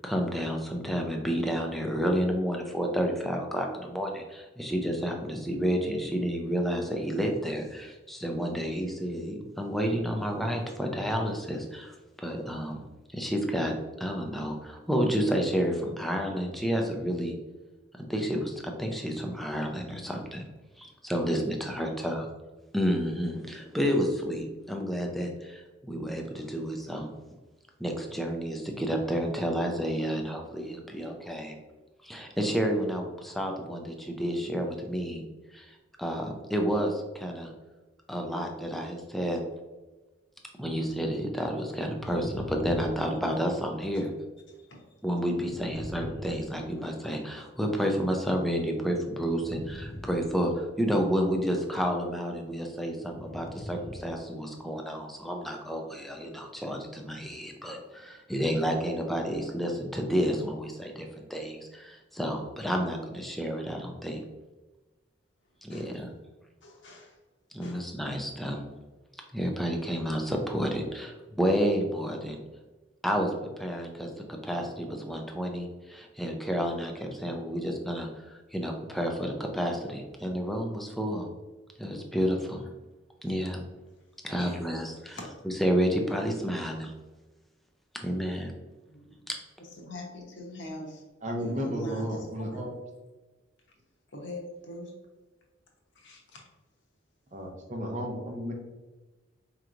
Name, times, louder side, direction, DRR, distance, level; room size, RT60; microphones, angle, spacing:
voice 1, 0.0-12.8 13.1-17.4 18.0-20.4 20.8-22.3 22.7-27.1 27.8-31.6 32.0-35.2 35.5-37.5 38.1-39.4 40.6-44.1 45.0-64.2 65.6-66.1 67.5-68.6 69.3-72.4 73.0-81.3 81.8-82.6 83.2-83.6 84.2-85.2 85.4-86.9 87.9-88.5, equal, ahead, 2 dB, 0.4 m, -30 dB
sound 1, 41.9-43.8 45.3-47.2 49.3-51.0 52.9-54.3 54.5-54.6, equal, 35° left, 0.7 m, -42 dB
voice 2, 44.5-45.0 65.7-65.8 66.6-67.2 67.6-67.8 83.3-83.4 84.3-84.4 85.2-85.3 88.9-89.3 89.6-91.0 91.4-92.6 94.1-95.0 95.9-96.4, equal, 65° left, 0 dB, 0.9 m, -42 dB
voice 3, 91.2-92.7 97.3-98.5, equal, 40° right, 1 dB, 0.7 m, -33 dB
4.5 x 2.9 x 2.5 m, 1.2 s
head